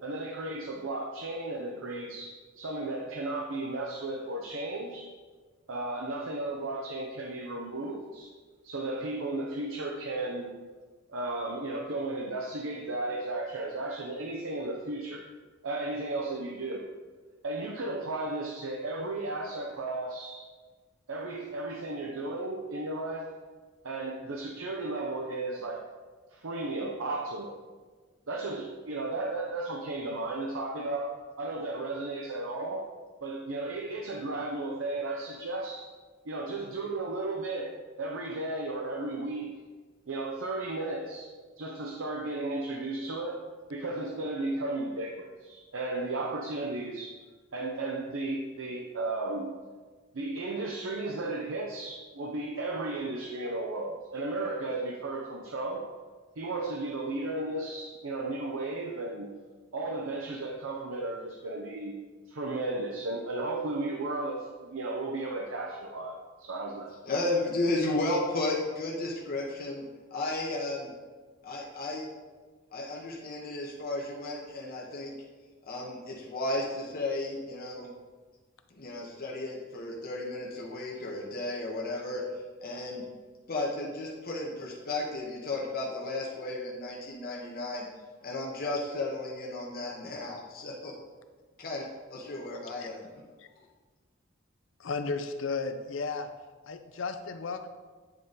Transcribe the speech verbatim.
And then it creates a blockchain, and it creates something that cannot be messed with or changed. Uh, nothing on the blockchain can be removed, so that people in the future can um, you know, go and investigate that exact transaction, anything in the future, uh, anything else that you do. And you can apply this to every asset class, every everything you're doing in your life, and the security level is like premium, optimal. That's just, you know, that, that that's what came to mind to talk about. I don't know if that resonates at all, but you know, it, it's a gradual thing, and I suggest, you know, just doing a little bit every day or every week, you know, thirty minutes just to start getting introduced to it, because it's going to become ubiquitous, and the opportunities and and the the um, the industries that it hits will be every industry in the world. In America, as we've heard from Trump, he wants to be the leader in this, you know, new wave, and all the ventures that come from it are just going to be tremendous. And, and hopefully, we, we're on the, you know, we'll be able to capture a lot. So I was listening. That is well put. Good description. I, uh, I, I, I understand it as far as you went, and I think um, it's wise to say, you know, you know, study it for thirty minutes a week or a day or whatever. And but to just put it in perspective, you talked about the last wave in nineteen ninety-nine, and I'm just settling in on that now. So kind of, I'll show where I am. Understood. Yeah. I, Justin, welcome.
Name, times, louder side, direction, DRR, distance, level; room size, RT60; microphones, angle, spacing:
voice 1, 0.0-2.3 2.6-5.1 5.7-8.3 8.6-10.5 11.1-15.2 15.6-16.9 17.4-20.5 21.1-23.3 23.8-25.8 26.3-27.5 28.3-32.8 33.2-35.8 36.2-39.5 40.1-41.3 41.6-43.4 43.7-47.1 47.5-49.5 50.1-55.8 56.4-59.3 59.7-62.0 62.3-66.1 66.4-66.9, right 2 dB, 75° right, 0 dB, 0.6 m, -34 dB
voice 2, 67.0-70.9 71.4-72.1 72.7-75.1 75.7-77.9 78.8-82.2 82.6-83.0 83.5-87.9 88.2-90.9 91.6-91.8 92.1-93.2 93.5-93.6, left 2 dB, 50° left, -3 dB, 0.9 m, -34 dB
voice 3, 94.8-96.3 96.7-97.7, left 4 dB, 65° left, 9 dB, 0.5 m, -34 dB
9.1 x 3.8 x 4.0 m, 1.4 s
head